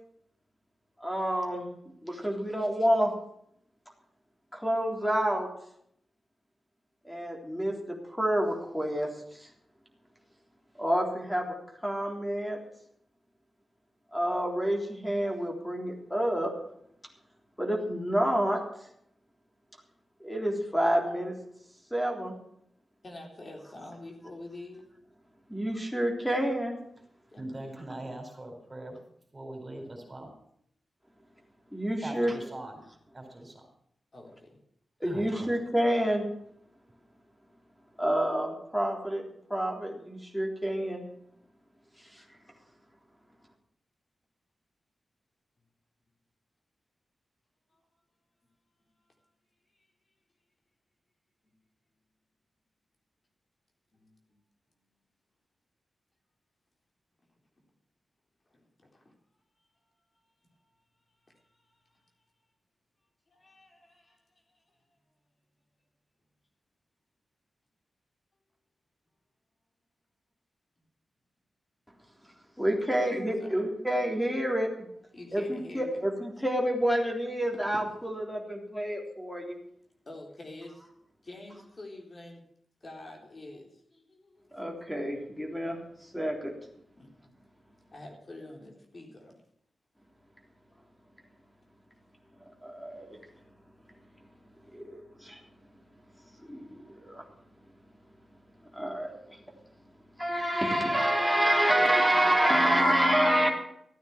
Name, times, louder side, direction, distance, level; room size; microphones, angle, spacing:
voice 1, 1.0-1.7 2.0-3.1 4.5-5.5 7.0-9.5 10.8-12.6 14.1-16.5 17.6-18.9 20.2-21.4 21.9-22.4 25.5-26.8 31.7-32.4 35.0-36.3 38.0-39.2 39.5-41.0 42.0-42.4 72.2-74.7 75.3-79.6 84.5-86.5 92.4-93.2 94.2-94.3 94.7-95.5 96.2-97.2 98.7-99.5 100.1-103.5, equal, 5° left, 3.6 m, -28 dB
voice 2, 23.0-24.8 27.3-28.1 34.1-34.6 47.7-47.8 49.2-49.3 51.4-51.5 53.9-54.4 58.9-59.1 61.3-62.0 63.3-64.2 72.9-73.7 75.1-76.0 80.1-80.9 81.2-82.4 82.8-84.5 87.0-87.4 87.9-89.3 102.5-102.7, left 2 dB, 40° left, 3.9 m, -47 dB
voice 3, 27.4-29.0 29.3-30.3 32.0-32.8 33.1-33.7 35.0-35.5, right 1 dB, 30° right, 4.7 m, -41 dB
14.5 x 9.4 x 7.3 m
cardioid pair, 75°, 0 cm